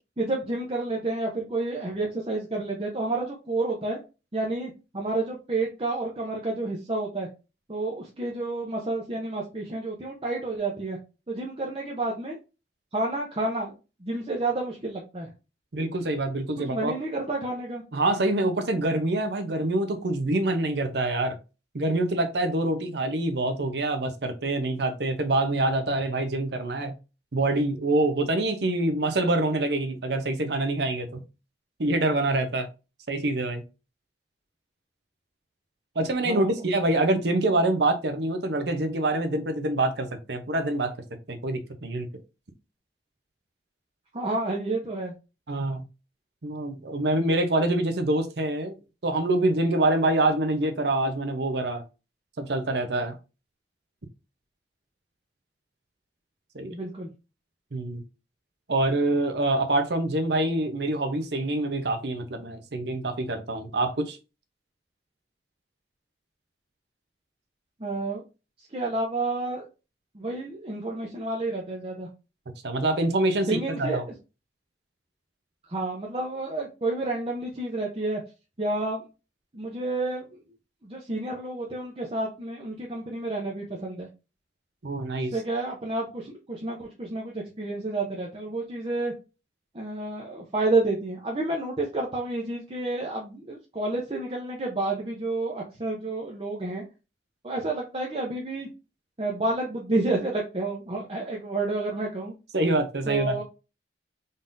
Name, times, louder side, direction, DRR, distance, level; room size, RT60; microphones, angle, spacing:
voice 1, 0.2-4.0 4.3-7.3 7.7-11.0 11.3-12.4 12.9-13.7 14.0-15.3 16.6-17.8 36.2-36.5 44.1-45.1 56.7-57.1 67.8-68.2 68.6-69.7 70.1-72.1 73.5-74.2 75.7-78.2 78.6-79.1 79.5-80.3 80.8-84.1 85.3-89.1 89.7-96.8 97.4-98.7 99.2-102.3 103.1-103.4, right 2 dB, 30° right, -1 dB, 0.7 m, -30 dB
voice 2, 15.7-16.9 17.9-21.4 21.7-26.9 27.3-31.2 31.8-32.7 33.1-33.6 36.0-40.9 41.3-42.1 45.5-45.8 46.4-48.8 49.0-51.8 52.4-53.2 56.5-56.8 57.7-58.0 58.7-64.2 72.6-74.0 84.8-85.3 102.5-103.4, right 2 dB, 70° right, 7 dB, 0.8 m, -25 dB
4.0 x 3.7 x 2.6 m, 0.30 s
head